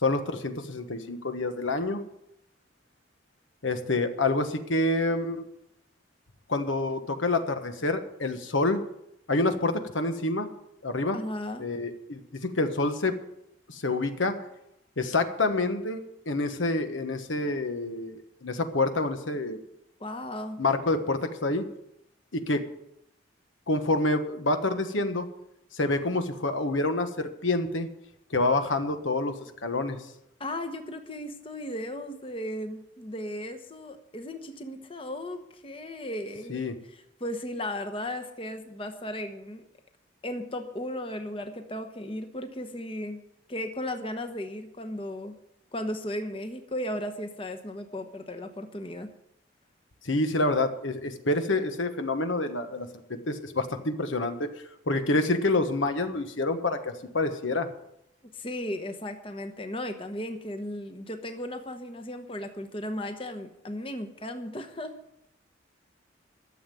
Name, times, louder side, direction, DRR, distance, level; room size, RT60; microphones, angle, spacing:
voice 1, 0.0-2.0 3.6-5.4 6.5-8.8 9.3-10.5 10.8-11.2 11.6-13.2 13.7-14.4 15.0-19.6 20.6-21.7 22.3-22.6 23.7-25.3 25.7-27.9 28.3-29.3 29.6-30.0 36.5-36.7 50.0-54.5 54.9-57.7, left 2 dB, 85° left, 8 dB, 1.3 m, -27 dB
voice 2, 11.1-11.7 20.0-20.6 30.4-36.6 37.2-39.6 40.2-43.2 43.5-45.3 45.7-49.1 58.3-65.0, left 1 dB, 30° left, 7 dB, 1.0 m, -35 dB
12.5 x 7.3 x 9.1 m, 0.80 s
head